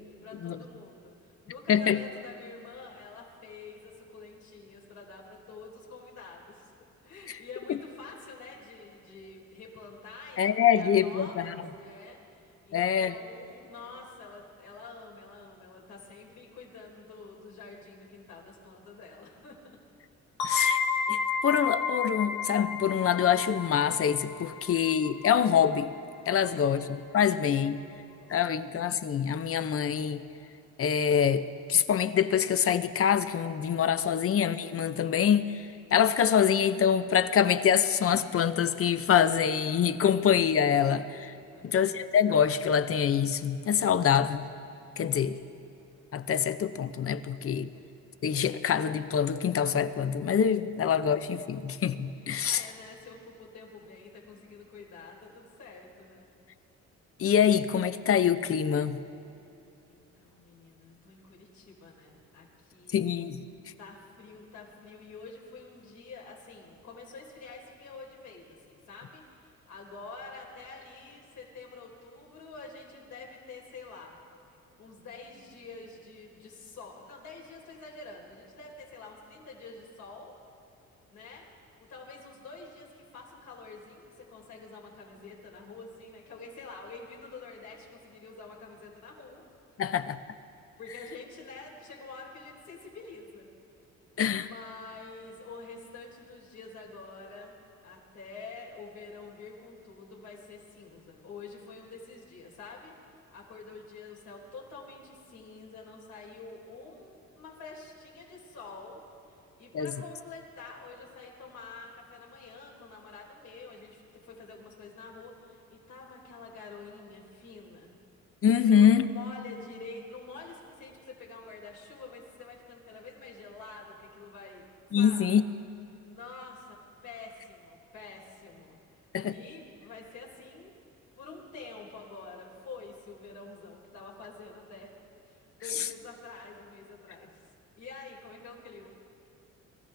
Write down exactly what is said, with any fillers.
Pra todo mundo. No casamento da minha irmã, ela fez as suculentinhas para dar para todos os convidados. E é muito fácil, né, de, de replantar e É, de criar replantar. novas, né? É, Então, nossa, ela, ela ama, ela ama. Ela tá sempre cuidando do, do jardim, do quintal, das plantas dela. por um, por um, sabe, por um lado eu acho massa isso, porque é um hobby. Elas gostam, faz bem, sabe? Então, assim, a minha mãe, é, principalmente depois que eu saí de casa, que eu vim morar sozinha, minha irmã também, ela fica sozinha, então praticamente essas são as plantas que fazem companhia a ela. Então, assim, eu até gosto que ela tenha isso. É saudável. Quer dizer, até certo ponto, né? Porque deixa a casa de planta, o quintal só é planta. Mas eu- ela gosta, enfim. É, né? Se ocupa o tempo bem, tá conseguindo cuidar, tá tudo certo, né? E aí, como é que tá aí o clima? Então, menina, eu tô em Curitiba, né? Aqui Sim. tá frio, tá frio. E hoje foi um dia, assim, começou a esfriar e esfriou de vez, assim, sabe? Agora, até ali, setembro, outubro, a gente deve ter, sei lá, uns dez dias de, de sol. Não, dez dias tô exagerando. A gente deve ter, sei lá, uns trinta dias de sol, né? Ou talvez uns dois dias que faça um calorzinho, que você consegue usar uma camiseta na rua, assim, né? Que alguém, sei lá, alguém vindo do Nordeste conseguiria usar uma camiseta na rua. Porque a gente, né, chega uma hora que a gente sensibiliza. Mas o restante dos dias agora, até o verão vir com tudo, vai ser cinza. Hoje foi um desses dias, sabe? Acordou o dia, o céu totalmente cinza, não saiu um- uma frestinha de sol. E pra Exato. completar, hoje eu saí tomar café da manhã com o namorado meu, a gente foi fazer algumas coisas na rua e tava aquela garoinha fina que não Uhum. molha direito, não molha o suficiente pra você pegar um guarda-chuva, mas você vai ficando cada vez mais gelado, que aquilo vai, Sim, sabe? sim. Nossa, péssimo, péssimo. E vai ser assim por um tempo agora. Foi-se o verãozão que tava fazendo até dois meses atrás, um mês atrás. E aí, como é que é o clima?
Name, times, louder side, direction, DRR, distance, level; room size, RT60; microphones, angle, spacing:
voice 1, 0.2-6.7 7.0-19.6 20.4-20.6 26.5-27.0 27.6-28.9 41.5-42.1 45.1-45.6 47.2-47.3 51.5-51.6 52.5-56.3 59.9-63.2 63.8-74.2 74.8-80.3 81.1-81.4 81.8-89.4 90.8-93.5 94.3-118.0 118.6-124.6 124.9-125.4 126.0-126.8 127.0-130.7 131.1-134.9 135.2-137.5 137.8-138.9, left 4 dB, 75° left, -2 dB, 4.1 m, -47 dB
voice 2, 1.7-2.0 7.7-7.8 10.4-11.5 12.7-13.2 20.4-20.8 21.1-25.9 26.3-27.8 28.3-30.2 30.8-41.3 41.6-44.5 45.0-45.4 46.1-47.7 48.2-52.6 57.2-59.0 62.9-63.4 89.8-90.2 94.2-94.5 109.7-109.9 118.4-119.1 124.9-125.4 129.1-129.4 135.8-135.9, left 8 dB, 50° left, 12 dB, 0.7 m, -25 dB
sound 1, 20.4-25.8, left 6 dB, 90° left, 1.5 m, -31 dB
24.0 x 14.0 x 3.5 m, 2.7 s
cardioid pair, 90°, 30 cm